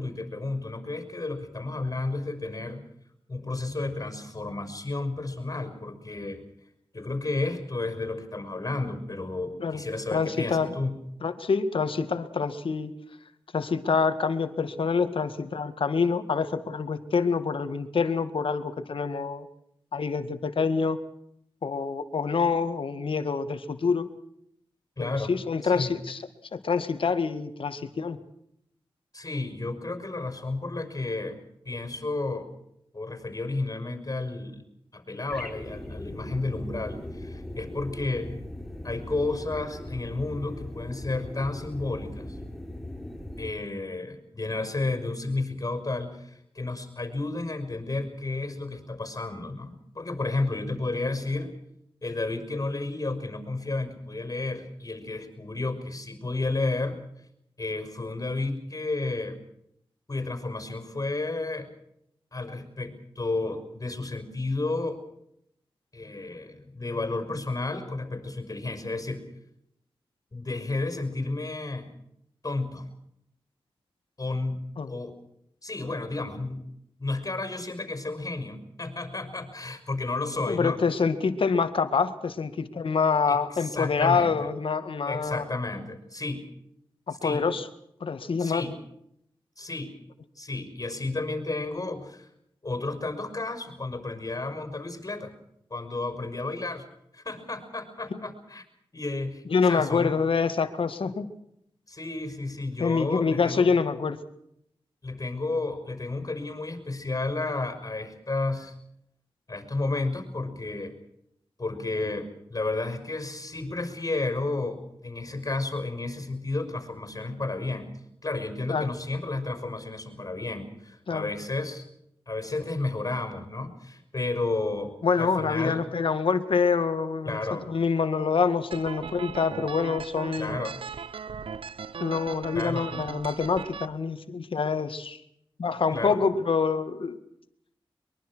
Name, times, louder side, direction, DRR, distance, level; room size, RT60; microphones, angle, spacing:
voice 1, 0.0-2.9 3.3-6.4 6.9-11.0 25.0-25.3 25.6-25.9 29.1-31.4 31.6-32.5 32.9-34.6 34.9-38.3 38.8-42.4 43.4-51.5 52.0-57.0 57.6-59.4 60.1-61.7 62.3-65.0 65.9-69.3 70.3-71.9 72.4-72.9 74.2-74.6 74.9-75.2 75.6-76.6 77.0-80.8 83.3-84.3 85.1-86.4 87.2-87.4 88.4-88.7 89.6-89.9 90.4-92.3 92.6-95.3 95.7-96.9 97.1-98.6 98.9-100.2 101.9-103.7 105.0-108.7 109.5-110.9 111.6-117.9 118.2-121.8 122.3-125.8 127.2-127.7 130.4-130.8 132.5-132.9 135.9-136.2, left 2 dB, 40° left, 8 dB, 5.9 m, -32 dB
voice 2, 10.1-10.7 11.2-12.9 13.5-19.5 19.9-21.0 21.6-24.1 25.0-26.2 26.5-28.2 74.8-74.9 80.5-85.4 87.1-87.7 88.0-88.7 98.1-98.3 99.5-101.3 102.8-104.2 118.7-118.9 121.1-121.3 125.0-130.6 132.0-135.2 135.6-137.2, left 5 dB, 70° left, 10 dB, 2.0 m, -26 dB
sound 1, 35.3-43.5, left 1 dB, 5° left, 4.1 m, -39 dB
sound 2, 128.7-133.9, right 6 dB, 75° right, 0.9 m, -38 dB
23.5 x 23.0 x 6.3 m, 0.74 s
cardioid pair, 70°, 9 cm